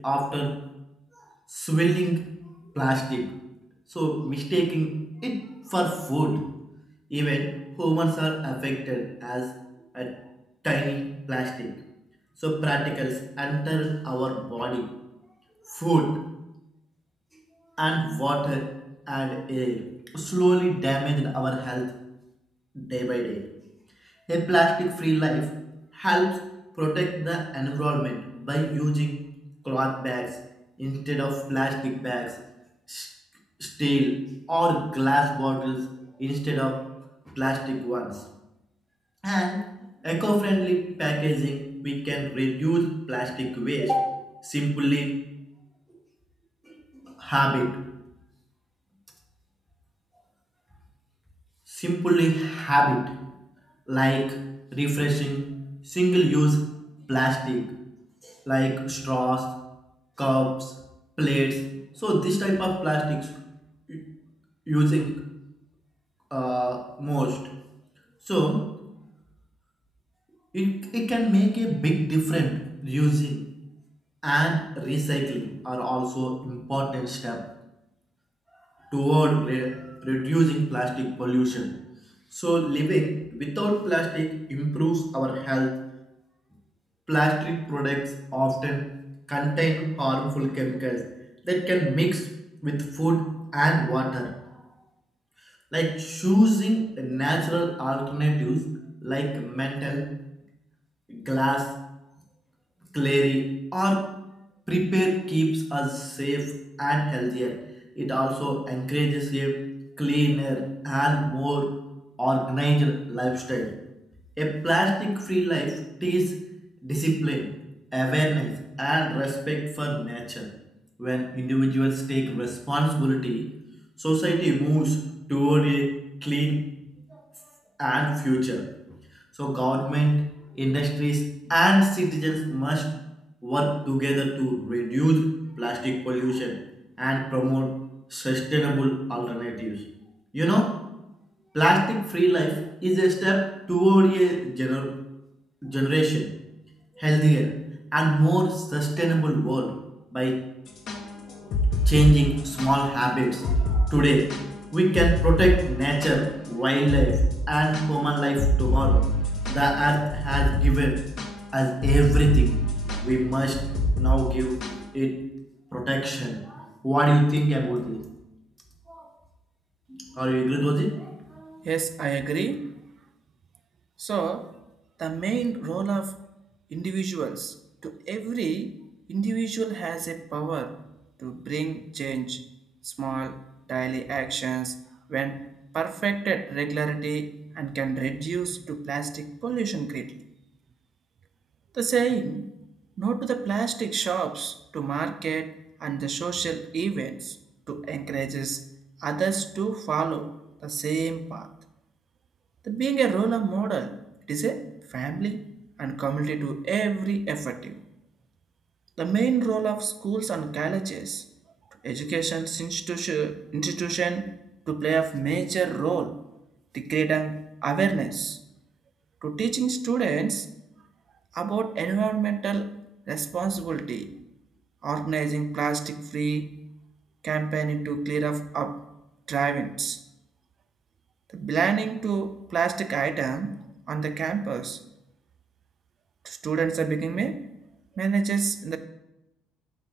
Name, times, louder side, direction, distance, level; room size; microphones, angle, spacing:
voice 1, 0.0-0.5 1.5-2.2 2.7-3.3 3.9-5.4 5.7-6.4 7.1-7.5 7.8-9.5 9.9-10.1 10.6-11.7 12.4-14.9 15.7-16.2 17.8-18.7 19.1-19.8 20.1-21.9 22.7-23.4 24.3-25.5 25.9-26.4 26.8-29.2 29.6-30.3 30.8-32.3 32.9-33.1 33.6-34.1 34.5-35.9 36.2-36.8 37.4-38.2 39.2-39.6 40.0-44.0 44.4-45.2 47.0-47.7 51.7-53.1 53.9-54.4 54.7-55.4 55.8-56.6 57.1-57.6 58.2-59.5 60.2-60.7 61.2-61.6 62.0-63.3 63.9-64.0 64.7-65.1 66.3-67.4 68.3-68.6 70.5-73.4 74.2-77.4 78.9-81.7 82.3-85.7 87.1-88.8 89.3-91.0 91.4-92.3 92.6-94.3 95.7-98.7 99.0-100.1 101.1-101.7 102.9-104.1 104.7-106.5 106.8-107.6 108.0-109.6 110.0-111.7 112.2-113.7 114.4-116.3 116.8-117.5 117.9-120.5 121.0-123.5 124.0-125.0 125.3-125.9 126.2-126.6 127.1-127.2 127.8-128.6 129.4-130.2 130.5-132.9 133.4-135.3 135.6-136.5 137.0-137.7 138.1-139.8 140.3-140.8 141.5-144.9 145.6-146.3 147.0-147.5 147.9-149.7 150.1-150.4 150.9-151.1 151.9-154.3 154.7-157.2 157.5-159.0 159.5-161.0 161.5-162.6 162.8-163.6 164.0-165.2 165.7-168.0 168.9-169.0 169.9-171.6, right 1 dB, 5° right, 1.1 m, -24 dB
sound 1, 150.7-152.7 153.0-153.1 153.4-153.8 154.1-156.5 156.9-157.3 157.5-164.8, equal, 50° left, 1.1 m, -24 dB
voice 2, 171.6-172.7 174.0-174.5 175.0-176.2 176.7-177.5 177.8-178.8 179.1-180.7 181.2-182.4 182.8-183.4 183.7-184.8 185.1-185.5 185.7-190.2 191.7-192.5 193.0-197.4 197.7-198.6 199.0-200.3 200.6-201.5 202.6-204.0 204.3-205.5 205.8-207.8 209.0-211.2 211.8-214.3 214.7-216.2 216.7-218.4 219.2-220.5 221.3-222.8 223.1-224.1 224.8-226.5 227.2-228.8 229.3-230.0 231.3-234.8 236.2-237.5 238.0-238.8, right 6 dB, 40° right, 0.4 m, -28 dB
8.0 x 5.6 x 2.9 m
cardioid pair, 155°, 0 cm